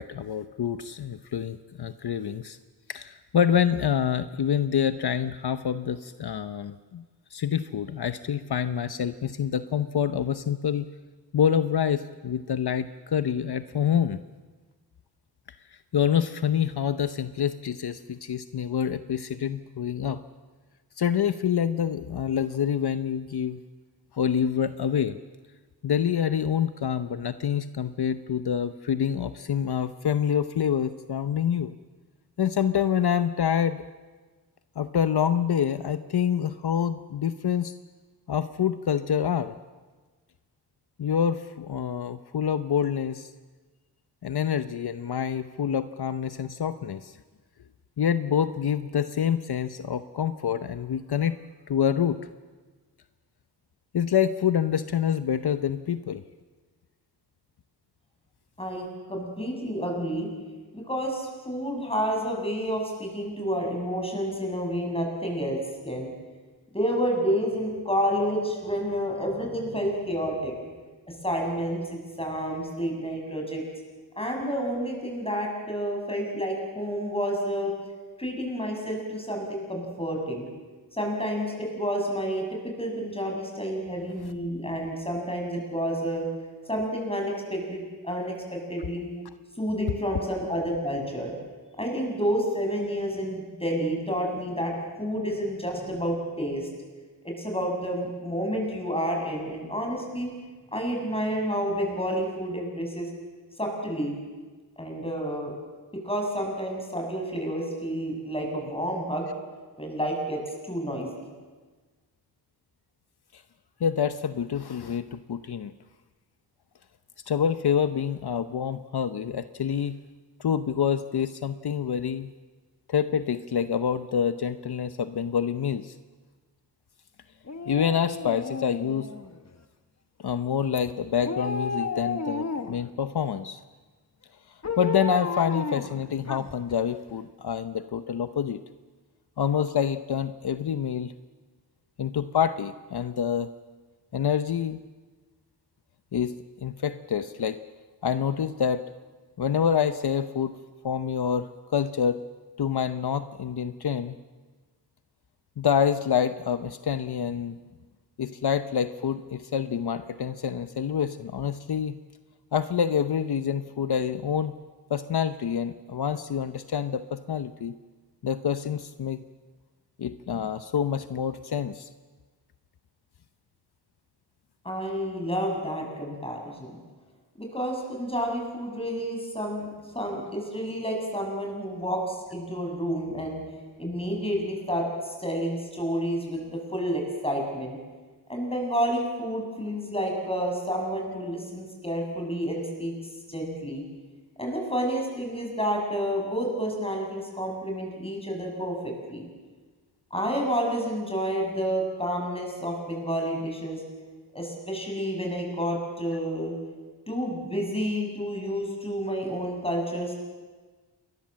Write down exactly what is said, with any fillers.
about roots influencing uh, cravings. But when uh, even they are trying half of the um, city food, I still find myself missing the comfort of a simple bowl of rice with a light curry at home. It's almost funny how the simplest dishes, which is never appreciated growing up, suddenly feel like the uh, luxury when you give or leave away. Delhi had its own calm, but nothing is compared to the feeding of sim uh, familiar flavors surrounding you. And sometimes when I am tired after a long day, I think how different our food culture are. You're uh, full of boldness and energy, and my full of calmness and softness. Yet both give the same sense of comfort, and we connect to a root. It's like food understands us better than people. I completely agree because food has a way of speaking to our emotions in a way nothing else can. There were days in college when uh, everything felt chaotic assignments, exams, late night projects, and the only thing that uh, felt like home was uh, treating myself to something comforting. Sometimes it was my typical Punjabi style heavy meal, and sometimes it was uh, something unexpected, unexpectedly soothing from some other culture. I think those seven years in Delhi taught me that food isn't just about taste, it's about the moment you are in. And honestly, I admire how Bengali food embraces subtly and uh, because sometimes subtle flavors feel like a warm hug when life gets too noisy. Yeah, that's a beautiful way to put in. Stubble favor being a warm hug is actually true because there's something very therapeutic like about the gentleness of Bengali meals. Even our spices are used uh, more like the background music than the main performance. But then I find it fascinating how Punjabi food are in the total opposite. Almost like it turned every meal into party and the energy is infectious. Like I notice that whenever I share food from your culture to my North Indian friend, the eyes light up instantly and it's light like food itself demand attention and celebration. Honestly, I feel like every region food has its own personality and once you understand the personality, the cursings make it uh, so much more sense. I love that comparison because Punjabi food really is some some is really like someone who walks into a room and immediately starts telling stories with the full excitement. And Bengali food feels like uh, someone who listens carefully and speaks gently. And the funniest thing is that uh, both personalities complement each other perfectly. I have always enjoyed the calmness of Bengali dishes, especially when I got uh, too busy to use to my own cultures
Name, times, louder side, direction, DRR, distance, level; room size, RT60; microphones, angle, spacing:
voice 1, 0.0-2.6 2.9-7.0 7.3-10.9 11.3-14.2 15.9-20.2 21.0-23.6 24.1-25.2 25.8-31.7 32.4-33.8 34.8-37.7 38.3-39.5 41.0-43.3 44.2-47.2 48.0-51.4 51.7-52.2 53.9-56.2 90.1-90.2 113.3-113.4 113.8-115.7 117.3-120.0 120.4-122.3 122.9-126.0 127.7-129.1 130.2-133.6 134.8-138.6 139.4-141.1 142.0-143.5 144.1-144.8 146.1-147.6 148.0-148.9 149.4-150.6 150.8-152.2 152.6-154.2 155.6-157.6 158.2-162.0 162.5-164.6 164.9-167.8 168.2-169.2 170.0-171.9, left 8 dB, 70° left, 11 dB, 0.8 m, -27 dB
voice 2, 58.6-60.3 60.7-65.6 65.8-66.1 66.7-70.6 71.2-73.6 74.2-77.7 78.2-80.5 80.9-86.3 86.7-89.1 89.6-91.3 91.8-94.7 95.0-96.7 97.2-100.3 100.7-103.1 103.6-104.1 104.8-105.5 106.0-109.3 109.8-111.1 174.6-176.8 177.4-183.4 183.8-187.8 188.3-192.9 193.3-193.8 194.4-199.2 200.1-203.8 204.3-206.5 207.1-210.2, equal, 15° left, 1 dB, 7.4 m, -29 dB
Dog, 127.5-129.5 131.2-132.9 134.6-136.7 137.1-137.2, left 4 dB, 40° left, 1.3 m, -32 dB
28.5 x 22.0 x 7.5 m, 1.3 s
wide cardioid pair, 100°, 40 cm